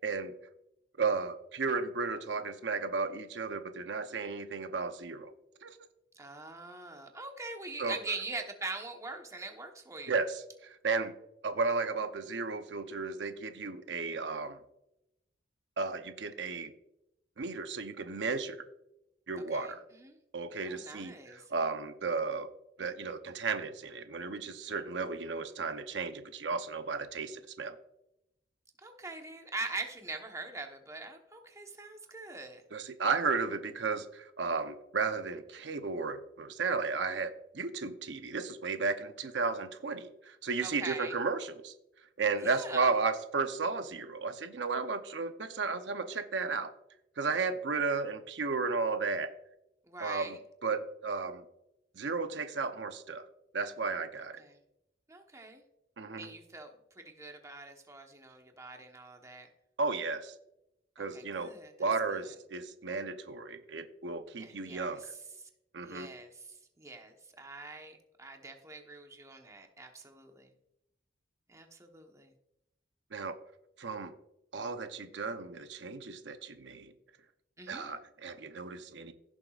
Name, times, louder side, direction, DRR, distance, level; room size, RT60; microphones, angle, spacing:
voice 1, 0.0-0.3 1.0-5.3 5.6-5.8 7.8-8.0 10.1-11.1 11.4-14.6 15.8-16.7 17.4-18.6 19.3-19.8 20.3-22.5 22.8-27.8 32.7-41.7 42.2-46.7 47.2-49.3 50.0-50.4 50.6-51.4 52.0-53.3 53.5-54.4 56.0-56.3 59.8-60.3 61.0-61.5 61.8-65.0 65.7-66.1 73.1-73.4 73.8-74.1 74.5-76.9 77.7-79.1, right 4 dB, 75° right, 8 dB, 0.7 m, -34 dB
voice 2, 6.2-10.1 19.5-20.2 20.6-21.5 28.8-32.6 40.6-41.2 42.4-42.9 49.9-50.4 54.4-54.6 55.1-55.6 56.2-59.5 61.0-62.2 64.4-65.1 65.4-65.5 65.8-70.5 71.5-72.3 77.6-77.9, right 3 dB, 15° right, 4 dB, 1.1 m, -43 dB
16.0 x 7.2 x 2.4 m, 0.87 s
head